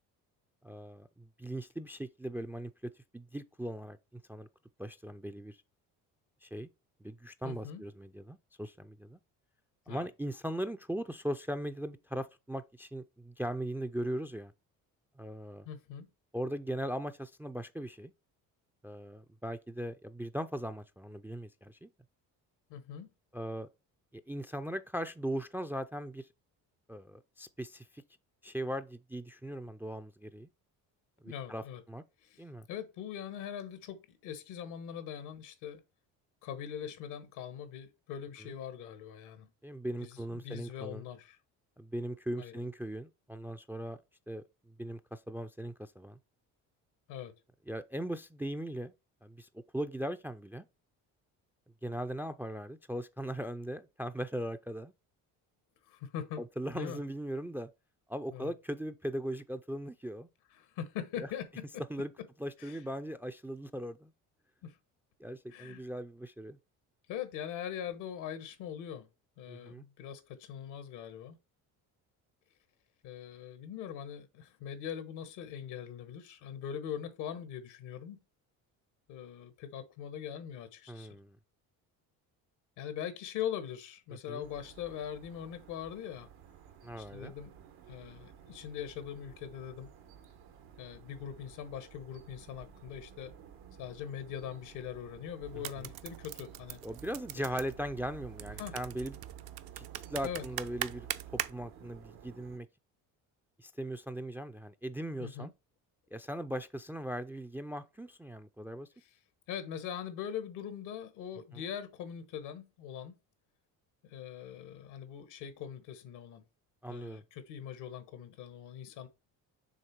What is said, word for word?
Aaa, bilinçli bir şekilde, böyle, manipülatif bir dil kullanarak insanları kutuplaştıran belli bir şey ve Hı güçten hı. bahsediyoruz medyada, sosyal medyada. Ama, hani, Evet. insanların çoğu da sosyal medyada bir taraf tutmak için gelmediğini de görüyoruz ya. Aaa, Hı hı. orada genel amaç aslında başka bir şey. Eee, belki de ya, birden fazla amaç var, onu bilemeyiz gerçeği de. Hı hı. Aaa, ya, insanlara karşı doğuştan zaten bir, eee, spesifik şey var di diye düşünüyorum ben doğamız gereği. Bir Evet, taraf evet. tutmak, değil mi? Evet, bu, yani, herhâlde çok eski zamanlara dayanan, işte, kabileleşmeden kalma bir böyle bir Hı. şey var galiba, yani. Değil mi? Benim Biz klanım senin biz ve klanın, onlar. benim köyüm Aynen. senin köyün. Ondan sonra, işte, benim kasabam senin kasaban. Evet. Ya, en basit deyimiyle, ya, biz okula giderken bile genelde ne yaparlardı? Çalışkanlar önde, tembeller arkada. Hatırlar Değil mi? mısın bilmiyorum da. Abi o Evet. kadar kötü bir pedagojik atılımdı ki o. Ya, insanları kutuplaştırmayı bence aşıladılar orada. Gerçekten güzel bir başarı. Evet, yani, her yerde o ayrışma oluyor. Hı Eee, hı. biraz kaçınılmaz galiba. Eee, bilmiyorum, hani, medyayla bu nasıl engellenebilir? Hani, böyle bir örnek var mı diye düşünüyorum. Eee, pek aklıma da gelmiyor açıkçası. Hımm. Yani, belki şey olabilir, Hı mesela hı. o başta verdiğim örnek vardı ya, Ne işte, öyle? dedim, eee, içinde yaşadığım ülkede dedim, eee, bir grup insan başka bir grup insan hakkında, işte, sadece medyadan bir şeyler öğreniyor ve Hı bu hı. öğrendikleri kötü. Hani. O biraz da cehaletten gelmiyor mu yani? Hah, Sen belli bir kitle evet. hakkında, belli bir toplum hakkında bilgi edinmek istemiyorsan demeyeceğim de, hani, Hı hı. edinmiyorsan, ya, sen de başkasının verdiği bilgiye mahkumsun yani, bu kadar basit. Evet, mesela, hani, böyle bir durumda Hı o hı. diğer komüniteden olan, eee, hani, bu şey komünitesinden olan, eee, Anlıyorum. kötü imajı olan komüniteden olan insan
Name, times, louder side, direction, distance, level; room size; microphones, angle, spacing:
voice 1, 0.6-4.5 4.8-5.6 6.4-6.7 7.0-9.2 9.9-14.5 15.2-15.7 16.3-18.1 18.8-21.9 23.3-23.7 24.1-26.3 26.9-28.0 28.4-30.5 31.2-32.0 32.4-32.7 39.6-41.0 41.8-44.0 44.3-46.2 47.7-48.9 49.2-50.6 51.8-54.9 56.4-57.7 58.1-60.3 61.2-61.3 61.9-62.1 62.4-64.1 65.2-66.6 69.5-69.8 80.9-81.4 84.1-84.4 86.8-87.3 95.8-95.9 96.8-99.2 99.8-101.1 101.3-102.7 103.6-105.5 106.1-108.9 111.5-111.6 116.8-117.2, right 1 dB, 5° right, 0.3 m, -39 dB
voice 2, 7.4-7.8 9.9-10.1 15.6-16.1 22.7-23.1 31.2-31.8 32.2-32.4 32.7-35.8 36.4-39.5 40.0-41.4 42.4-42.7 47.1-47.3 55.9-56.4 56.7-57.0 58.3-58.5 60.5-61.8 62.6-62.8 64.6-64.8 65.5-65.8 67.1-69.1 69.4-71.4 73.0-78.2 79.1-81.1 82.8-86.3 87.0-87.5 87.9-89.9 90.8-93.3 93.8-96.8 98.6-98.7 100.2-100.4 105.2-105.5 109.5-113.2 114.0-116.4 116.9-119.1, left 9 dB, 85° left, 1.3 m, -42 dB
sound 1, 84.4-102.6, right 8 dB, 85° right, 1.2 m, -55 dB
sound 2, 95.4-101.5, right 13 dB, 65° right, 0.6 m, -42 dB
6.5 x 3.5 x 4.6 m
supercardioid pair, 85°, 39 cm